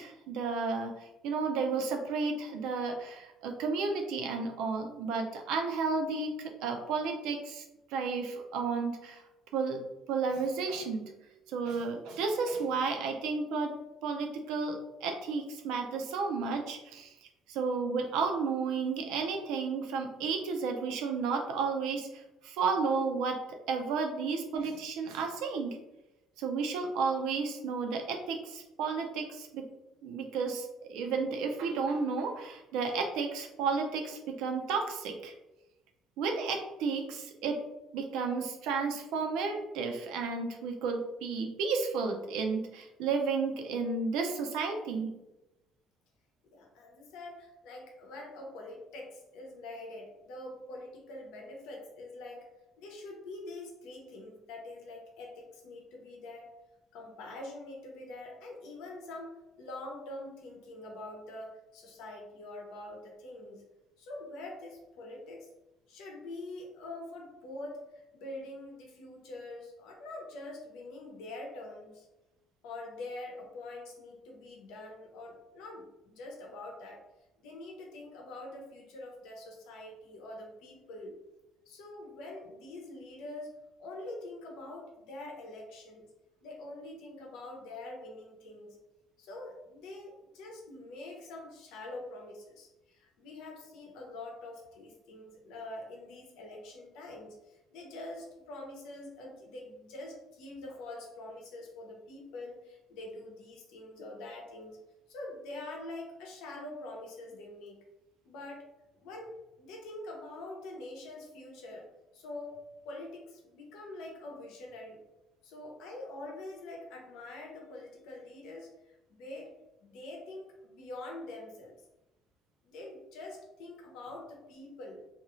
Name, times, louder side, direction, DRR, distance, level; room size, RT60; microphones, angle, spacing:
voice 1, 0.0-7.6 7.9-9.2 9.5-9.8 10.1-11.0 11.5-13.7 14.0-17.1 17.5-25.8 26.4-29.7 30.0-35.3 36.2-37.6 37.9-45.1, right 4 dB, 85° right, 3 dB, 0.5 m, -32 dB
voice 2, 46.5-52.5 52.8-56.5 56.9-63.6 64.0-65.5 65.9-72.1 72.6-77.0 77.4-81.1 81.7-83.5 83.8-86.1 86.4-88.8 89.2-104.8 105.1-107.8 108.2-108.6 109.0-111.9 112.1-115.0 115.4-119.5 119.8-121.8 122.6-125.0, left 2 dB, 85° left, 1 dB, 0.8 m, -45 dB
2.6 x 2.4 x 3.0 m, 0.95 s
cardioid pair, 170°, 0 cm